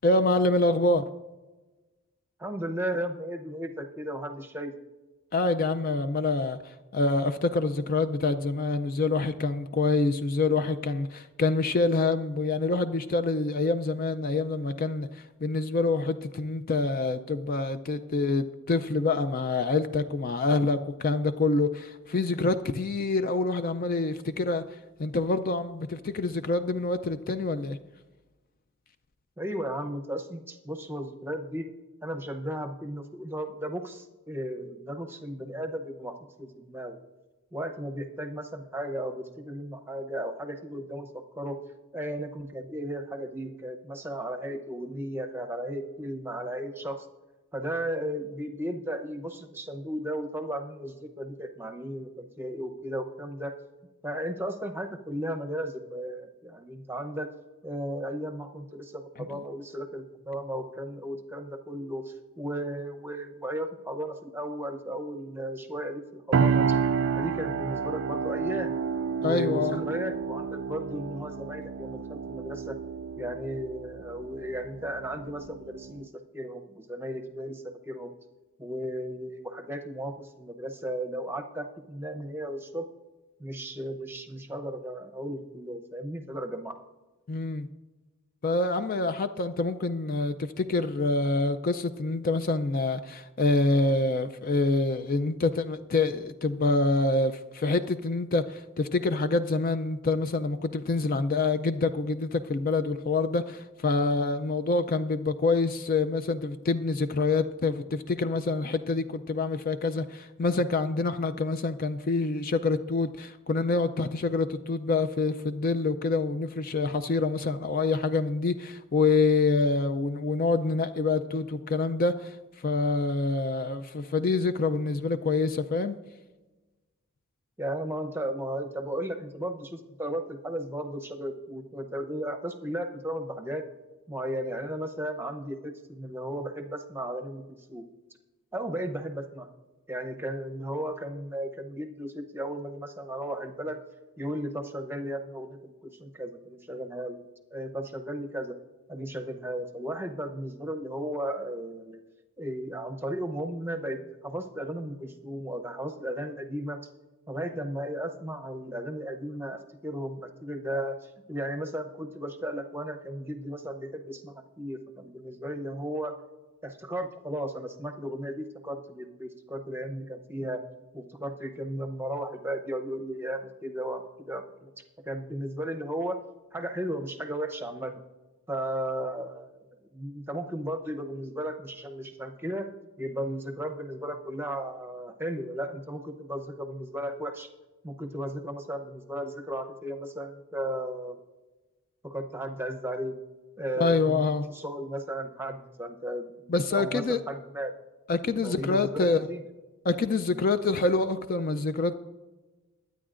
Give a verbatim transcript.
ايه يا معلم الاخبار؟ الحمد لله يا ابني، ايه دنيتك كده ومحدش شايفك؟ قاعد يا عم عمال آه، افتكر الذكريات بتاعت زمان، وازاي الواحد كان كويس، وازاي الواحد كان كان مش شايل هم. يعني الواحد بيشتغل ايام زمان، ايام لما كان بالنسبه له حته ان انت تبقى ت- ت- طفل بقى مع عيلتك ومع اهلك والكلام ده كله. في ذكريات كتير اول واحد عمال يفتكرها. انت برضه عم بتفتكر الذكريات دي من وقت للتاني ولا ايه؟ ايوه يا عم، انت اصلا بص، هو الذكريات دي انا بشبهها بانه في- ده ده بوكس، إيه، ده بوكس البني ادم بيبقى محطوط في في دماغه وقت ما بيحتاج مثلا حاجه او بيفتكر منه حاجه او حاجه تيجي قدامه تفكره. ايا يكن كانت ايه هي الحاجه دي، كانت مثلا على هيئه اغنيه، كانت على هيئه كلمه، على هيئه شخص. فده آه، بي- بيبدا يبص في الصندوق ده ويطلع منه الذكرى دي كانت مع مين وكان فيها ايه وكده والكلام ده. فانت اصلا حياتك كلها مليانه ذكريات، يعني انت عندك آه، ايام ما كنت لسه في الحضانه ولسه داخل الحضانه والكلام والكلام ده كله، و- و- وعياط الحضانه في الاول، في اول شويه ليك في الحضانه. فدي كانت بالنسبه لك برضو ايام و- ايوه. وذكريات. وعندك برضو ان هو زمايلك لما دخلت المدرسه، يعني آه، يعني انت انا عندي مثلا مدرسين لسه فاكرهم وزمايلي ابتدائي لسه فاكرهم، و- وحاجات ومواقف في المدرسه لو قعدت احكي منها من هنا للصبح مش مش مش هقدر اقول كله، فاهمني؟ مش هقدر اجمعه. امم فيا عم حتى انت ممكن آه، تفتكر آه، قصة ان انت مثلا آه، آه، آه، ان انت ت- ت- تبقى في حتة ان انت تفتكر حاجات زمان. انت مثلا لما كنت بتنزل عند جدك وجدتك في البلد والحوار ده، فالموضوع كان بيبقى كويس. آه، مثلا انت بتبني ذكريات، تفتكر مثلا الحتة دي كنت بعمل فيها كذا. مثلا كان عندنا احنا كمثلا كان في شجرة توت، كنا نقعد تحت شجرة التوت بقى في في الظل وكده، ونفرش حصيرة مثلا أو أي حاجة من دي، و... ون- ونقعد ننقي بقى التوت والكلام ده. ف... ف... فدي ذكرى بالنسبة لي كويسة، فاهم؟ يعني ما انت ما انت بقول لك، انت برضه شفت، انت ربطت الحدث برضه بشجره توت، وانت الاحداث كلها بتتربط بحاجات معينه. يعني انا مثلا عندي حته ان اللي هو بحب اسمع اغاني ام كلثوم، او بقيت بحب اسمعها. يعني كان اللي هو كان كان جدي وستي اول ما اجي مثلا اروح البلد يقول لي طب شغل لي يا ابني اغنيه ام كلثوم كذا، فاجي مشغلها له. آه، طب شغل لي كذا، اجي مشغلها له. فالواحد بقى بالنسبه له اللي هو آه، آه، عن طريقهم هم بقيت حفظت اغاني ام كلثوم وحفظت الاغاني القديمه. فبقيت لما إيه اسمع الاغاني القديمه افتكرهم، افتكر ده. يعني مثلا كنت بشتاق لك، وانا كان جدي مثلا بيحب يسمعها كتير، فكان بالنسبه لي اللي هو افتكرت خلاص، انا سمعت الاغنيه دي افتكرت جدي، افتكرت الايام اللي كان فيها، وافتكرت كان لما اروح البلد يقعد يقول لي اعمل كده واعمل كده واعمل كده. فكان بالنسبه لي اللي هو حاجه حلوه مش حاجه وحشه عامه. ف انت ممكن برضه يبقى بالنسبه لك مش عشان مش عشان كده يبقى الذكريات بالنسبه لك كلها حلوه، لا، انت ممكن تبقى الذكرى بالنسبه لك وحشه. ممكن تبقى الذكرى مثلا بالنسبه لك ذكرى عاطفيه، مثلا انت فقدت حد عز عليك، آه، أيوه. انفصال مثلا حد، فانت بس او مثلا أكيد حد مات، أكيد فدي الذكريات بالنسبه لك حزينه. أكيد الذكريات الحلوة أكتر من الذكريات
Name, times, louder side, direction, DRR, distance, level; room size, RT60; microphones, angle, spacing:
voice 1, 0.0-1.0 5.3-27.8 69.2-69.8 87.3-87.7 88.4-126.0 193.8-194.5 196.5-197.2 198.1-199.3 199.8-201.9, left 3 dB, 40° left, 11 dB, 0.4 m, -26 dB
voice 2, 2.4-4.7 29.4-31.7 32.0-37.0 37.5-41.6 41.9-47.1 47.5-53.5 54.0-57.3 57.6-66.8 67.2-68.8 69.2-72.8 73.2-78.1 78.6-82.9 83.4-86.8 127.6-133.6 134.1-137.4 137.7-137.9 138.5-139.5 139.9-143.8 144.2-147.2 147.5-148.6 148.9-152.0 152.4-156.8 157.3-166.2 166.6-170.6 170.9-174.7 175.1-176.2 176.5-177.9 178.5-179.6 179.9-182.7 183.0-187.5 187.8-191.2 192.0-193.2 193.6-194.2 194.5-197.7 198.4-199.4, right 1 dB, 10° right, 4 dB, 0.7 m, -35 dB
sound 1, 66.3-76.1, right 6 dB, 60° right, 0.4 m, -30 dB
21.5 x 9.4 x 2.5 m, 1.2 s
head